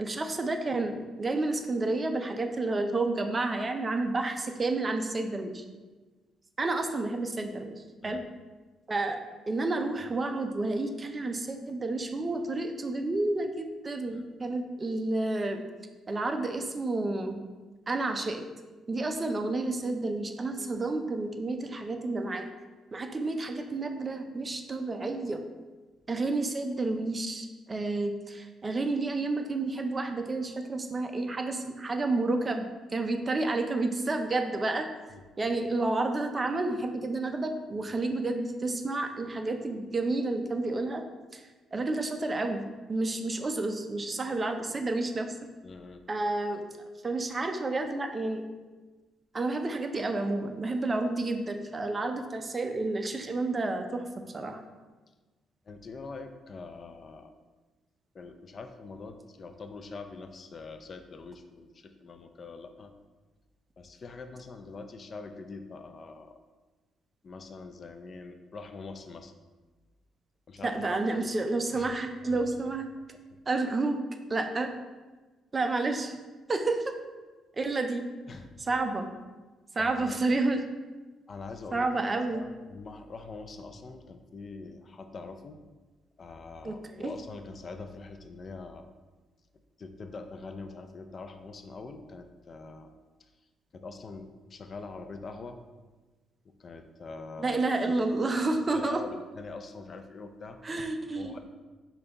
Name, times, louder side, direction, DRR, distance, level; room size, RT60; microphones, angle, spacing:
voice 1, 0.0-5.6 6.6-8.2 8.9-9.2 9.5-15.6 16.1-17.4 17.9-18.4 18.9-22.5 22.9-25.4 26.1-34.9 35.4-41.0 41.3-41.4 41.7-45.3 46.1-48.4 49.3-54.1 54.3-54.6 70.6-72.9 73.5-74.0 74.3-74.7 75.5-76.2 76.5-76.9 77.6-78.0 78.7-79.1 79.7-80.6 81.7-82.4 86.6-87.1 97.4-99.0 100.6-101.4, right 2 dB, 30° right, 6 dB, 0.5 m, -30 dB
voice 2, 8.0-8.3 14.1-14.2 20.7-20.8 35.1-35.2 45.6-46.0 55.7-57.3 58.1-62.9 63.8-66.4 67.2-69.3 70.5-71.0 71.7-71.9 72.2-72.5 78.3-78.7 79.8-80.4 81.3-81.9 82.3-85.6 86.2-88.8 89.8-92.9 93.7-95.6 96.4-97.6 98.7-100.8 101.1-101.4, left 3 dB, 45° left, 7 dB, 0.4 m, -44 dB
5.3 x 2.3 x 3.9 m, 1.3 s
cardioid pair, 90°, 0 cm